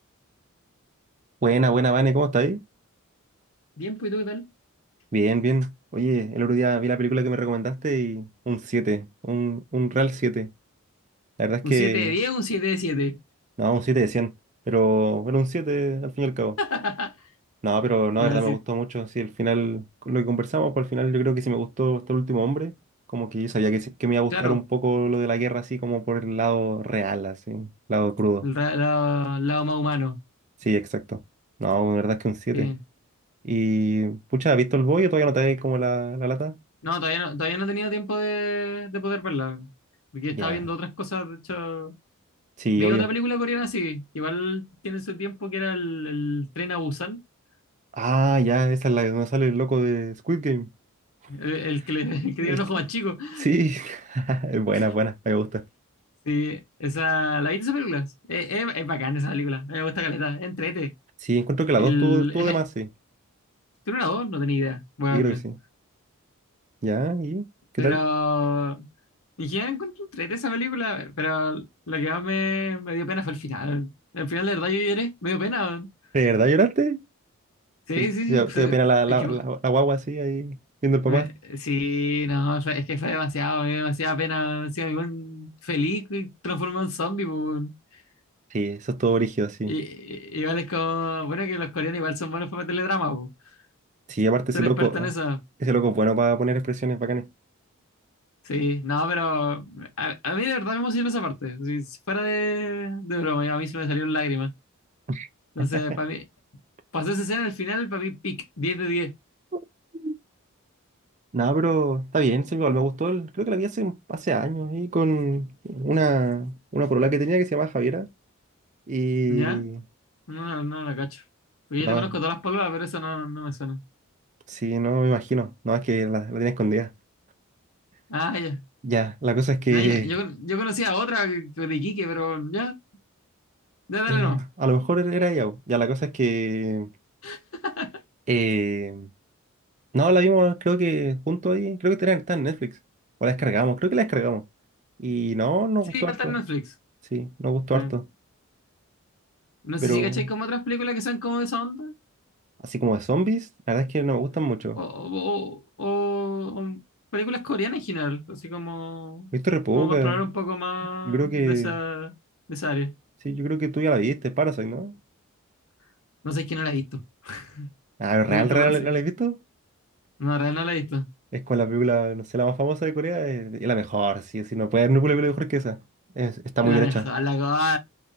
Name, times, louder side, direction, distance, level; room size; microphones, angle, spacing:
voice 1, 1.4-2.6 5.1-10.5 11.4-12.1 13.6-14.3 14.7-16.6 17.6-22.7 23.1-28.5 30.6-31.2 31.6-32.7 33.4-36.6 40.3-40.6 42.6-43.1 48.0-50.7 52.4-52.6 53.4-55.6 61.3-62.9 65.1-65.5 66.8-67.5 67.8-68.0 76.1-77.0 78.0-80.6 80.8-81.3 88.5-89.7 94.1-95.1 95.6-97.3 105.1-105.3 105.6-105.8 109.5-109.6 109.9-110.2 111.3-118.1 118.9-119.8 121.8-122.1 124.5-126.9 128.8-130.1 134.1-136.9 138.3-139.1 139.9-142.7 143.2-144.4 145.0-146.4 147.1-148.1 149.8-150.3 152.6-154.8 159.3-160.2 161.0-161.8 163.2-165.0 168.0-169.4 171.3-175.8 176.2-177.0, right 3 dB, 35° right, 0.4 m, -24 dB
voice 2, 3.8-4.5 11.6-13.2 16.6-17.1 18.2-18.6 24.3-24.6 28.4-30.2 32.5-32.8 36.8-39.7 40.1-41.9 42.7-47.2 51.3-53.5 54.7-54.8 56.3-60.9 61.7-62.6 63.9-65.4 67.8-68.9 69.4-75.9 77.9-78.8 79.1-79.4 81.1-81.3 81.6-87.7 89.7-93.3 94.5-95.4 98.5-104.5 105.6-106.2 106.9-109.1 119.3-119.6 120.3-121.2 121.7-123.8 128.1-128.6 129.7-132.8 133.9-134.4 137.2-137.9 145.9-146.7 147.7-147.9 149.6-151.9 154.8-156.8 157.1-159.3 159.7-162.1 162.5-162.9 166.2-167.0 167.2-167.7 168.3-168.7 170.2-171.1 176.6-177.8, left 2 dB, 75° left, 1.0 m, -27 dB
3.0 x 2.5 x 3.9 m
head